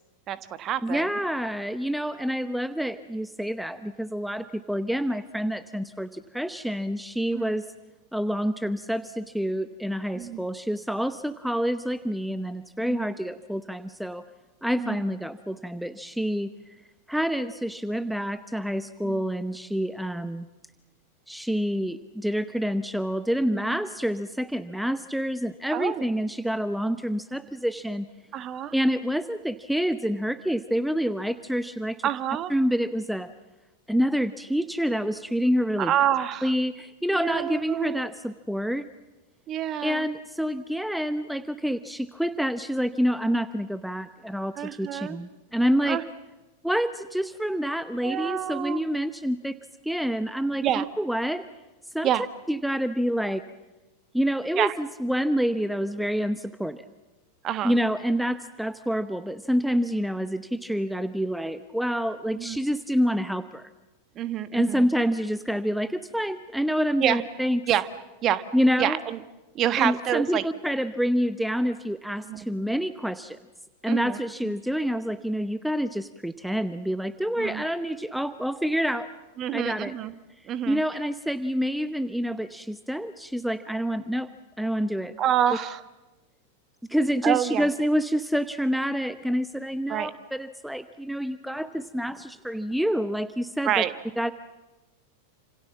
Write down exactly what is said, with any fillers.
That's what happened. Yeah, you know, and I love that you say that because a lot of people, again, my friend that tends towards depression, she Mhm. was a long-term substitute in a high Mhm. school. She was also college like me, and then it's very hard to get full-time, so I Mhm. finally got full-time, but she hadn't, so she went back to high Mhm. school and she, um, she did her credential, did a master's, a second master's and Oh. everything, and she got a long-term sub position, Uh-huh. and it wasn't the kids in her case, they really liked her, she liked her Uh-huh. classroom, but it was a another teacher that was treating her really Ah, badly, you know, not giving her no. that support. Yeah. And so again, like, okay, she quit that, she's like, "You know, I'm not gonna go back at all to Uh-huh. teaching." And I'm like, Uh "What? Just from that lady?" So when No. you mentioned thick skin, I'm like, "You Yeah. know what? Yeah. Sometimes you gotta be like" you know, it Yeah. was this one lady that was very unsupportive, you Uh-huh. know, and that's that's horrible, but sometimes, you know, as a teacher, you gotta be like, well, like, Mhm. she just didn't wanna help her. Mhm, And mhm. sometimes you just gotta be like, "It's fine. I know what I'm Yeah. doing. Yeah. Thanks." Yeah. You Yeah, know? and you have And some those, like people try to bring you down if you ask too Mhm. many questions, and that's Mhm. what she was doing. I was like, "You know, you gotta just pretend and be like, 'Don't worry, I Mhm. don't need you. I'll I'll figure it out. I Mhm, got it.'" mhm. You Mhm. know, and I said, "You may even" you know, but she's done. She's like, "I don't want nope, I don't wanna do it." Ugh. 'Cause it Oh, just she yeah. goes, "It was just so traumatic." And I said, "I know, Right. but it's like, you know, you got this master's for you." Like you said, like, Right. you got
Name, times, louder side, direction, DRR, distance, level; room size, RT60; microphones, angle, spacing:
voice 1, 0.3-1.1 7.3-7.5 10.1-10.4 12.8-13.0 14.8-15.0 19.0-19.2 23.5-23.8 25.7-26.0 28.3-28.7 32.0-32.5 35.8-36.5 37.1-38.1 39.5-40.1 44.6-45.2 45.9-46.0 48.0-48.8 50.6-50.9 52.0-52.2 54.6-54.8 57.4-57.7 62.3-62.6 64.1-64.9 67.0-67.2 67.7-67.9 68.2-68.4 68.8-69.2 69.5-70.4 72.2-72.5 73.9-74.2 74.4-74.5 77.4-77.6 79.4-80.1 80.5-80.8 85.2-85.8 87.2-87.7 89.9-90.1 93.6-93.9, right 11 dB, 30° right, 13 dB, 1.5 m, -27 dB
voice 2, 0.8-7.7 8.1-14.2 14.6-16.5 17.1-20.5 21.3-28.1 28.7-32.0 32.5-33.3 33.9-35.9 36.4-38.8 39.8-46.0 46.6-49.6 49.8-51.5 51.9-52.1 52.5-53.4 54.1-56.8 57.6-63.7 64.5-67.6 68.5-69.0 69.8-73.4 73.8-79.1 79.5-79.9 80.7-84.3 84.6-85.1 86.9-93.7 94.2-94.3, equal, ahead, 13 dB, 0.9 m, -27 dB
29.0 x 27.0 x 7.3 m, 1.1 s
figure-of-eight pair, 90°, 0 cm